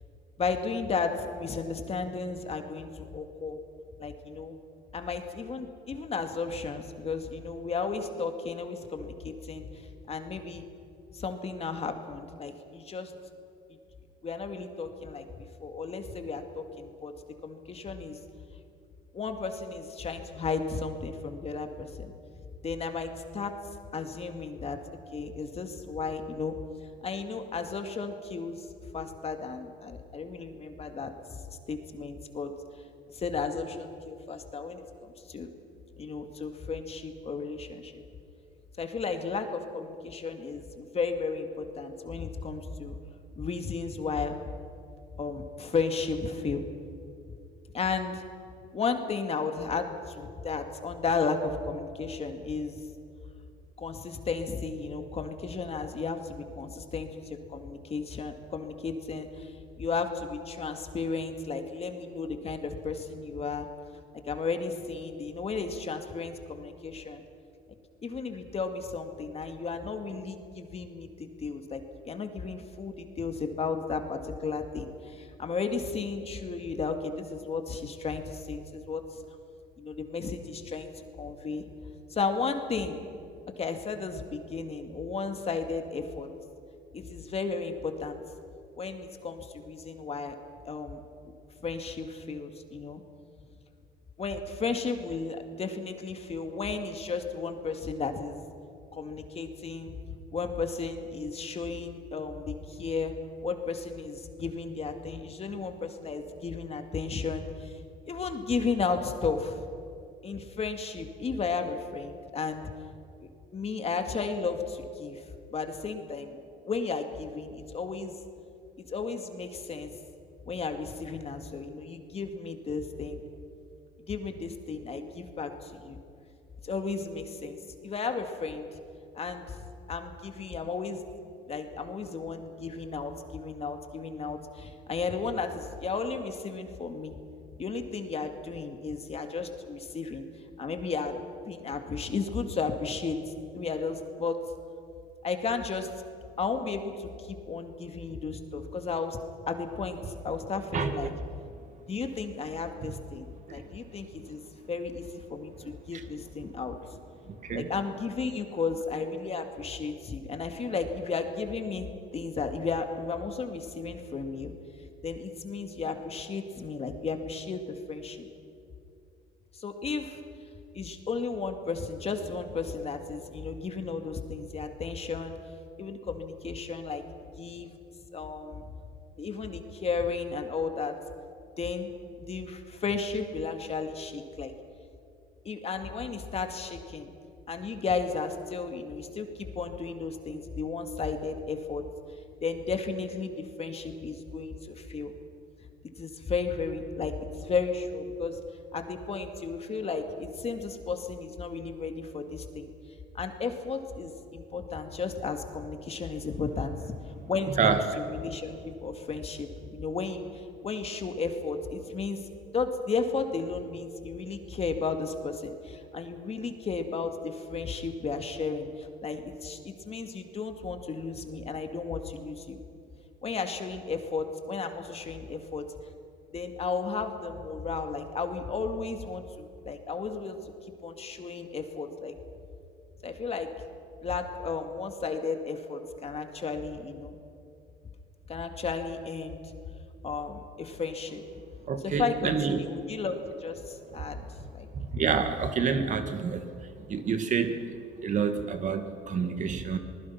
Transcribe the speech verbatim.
By doing that, misunderstandings are going to occur. Like, you know, I might even even assumptions, because you know we are always talking, always communicating, and maybe something now happened. Like you just you, we are not really talking like before, or let's say we are talking, but the communication is one person is trying to hide something from the other person. Then I might start assuming that, okay, is this why, you know, and you know assumption kills faster than, i, I don't really remember that statement, but they said that assumption kills faster when it comes to, you know, to friendship or relationship. So I feel like lack of communication is very, very important when it comes to reasons why um friendship fail. And one thing I would add to that on that lack of communication is consistency. You know, communication, as you have to be consistent with your communication, communicating. You have to be transparent. Like, let me know the kind of person you are. Like, I'm already seeing the, you know, when it's transparent communication, like even if you tell me something and you are not really giving me details, like you're not giving full details about that particular thing, I'm already seeing through you that, okay, this is what she's trying to say, this is what, you know, the message is trying to convey. So one thing, okay, I said this beginning, one-sided efforts. It is very, very important when it comes to reason why um friendship fails, you know. When friendship will definitely fail when it's just one person that is communicating, one person is showing um, the care, one person is giving the attention. It's only one person that is giving attention, even giving out stuff. In friendship, if I have a friend and me, I actually love to give, but at the same time, when you are giving, it's always it always makes sense when you are receiving as well. You know, you give me this thing, give me this thing, I give back to you. It always makes sense. If I have a friend and I'm giving, I'm always like I'm always the one giving out, giving out, giving out, and you're the one that is you're only receiving from me. The only thing you are doing is you are just receiving, and maybe you are being appreciated. It's good to appreciate. We are just, but I can't just. I won't be able to keep on giving you those stuff because I was at the point I will start feeling like, do you think I have this thing? Like, do you think it is very easy for me to give this thing out? Like, Okay. I'm giving you because I really appreciate you. And I feel like if you are giving me things that, if, you are, if I'm also receiving from you, then it means you appreciate me, like you appreciate the friendship. So if it's only one person, just one person that is, you know, giving all those things, the attention, even communication, like gifts, um, even the caring and all that, then the friendship will actually shake. Like, if, and when it starts shaking, and you guys are still, you know, you still keep on doing those things, the one-sided efforts, then definitely the friendship is going to fail. It is very, very, like it's very true, because at the point you will feel like it seems this person is not really ready for this thing. And effort is important just as communication is important when it comes to Ah, relationship or friendship. You know, when you when you show effort, it means that the effort alone means you really care about this person and you really care about the friendship we are sharing. Like, it's it means you don't want to lose me and I don't want to lose you. When you are showing effort, when I'm also showing effort, then I'll have the morale. Like, I will always want to, like, I always want to keep on showing effort. Like, so I feel like black um, one-sided efforts can actually, you know, can actually end um a friendship. So if I okay. Let continue, me. would you love to just add, like, Yeah. Okay. Let me add to that. You you said a lot about communication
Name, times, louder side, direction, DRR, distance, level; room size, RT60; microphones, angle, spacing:
voice 1, 0.4-3.6 4.0-4.6 4.9-10.6 11.1-13.1 14.2-17.1 17.4-18.2 19.1-22.1 22.6-23.5 23.9-24.8 25.1-26.6 27.0-28.7 28.9-31.4 31.7-32.5 33.1-35.5 36.0-37.9 38.8-43.0 43.4-44.5 45.2-46.7 47.7-48.2 48.7-52.8 53.8-63.7 64.2-67.2 68.0-79.2 79.8-81.7 82.1-83.0 83.6-86.3 86.9-88.2 88.8-90.3 90.6-91.0 91.6-93.0 94.2-98.4 98.9-100.0 100.3-103.1 103.4-107.8 108.1-109.6 110.2-112.6 113.2-115.2 115.5-116.4 116.6-118.2 118.8-119.9 120.5-123.2 124.0-126.0 126.6-127.6 127.8-128.7 129.1-129.6 129.9-131.0 131.5-137.1 137.6-140.3 140.6-141.2 141.4-144.4 145.2-145.9 146.4-149.2 149.5-151.1 151.9-154.4 154.7-156.8 157.5-164.5 165.0-168.3 169.5-170.2 170.7-175.4 175.8-177.1 177.4-177.7 178.1-178.6 179.2-180.9 181.6-181.9 182.2-184.5 185.4-187.1 187.5-191.8 192.4-195.1 196.0-198.4 198.7-202.7 203.1-206.9 207.3-212.2 212.5-222.6 223.2-225.7 226.3-230.5 230.8-232.2 233.0-233.6 234.0-237.2 238.3-239.5 240.0-241.2 241.8-244.2 244.5-244.7, left 4 dB, 35° left, 6 dB, 2.1 m, -34 dB
voice 2, 150.7-151.1 153.5-153.6 157.3-157.7 207.6-207.8 241.7-242.6 244.7-247.6 248.0-249.8, right 6 dB, 45° right, 8 dB, 1.9 m, -28 dB
28.5 x 20.0 x 5.9 m, 2.5 s
cardioid pair, 110°, 17 cm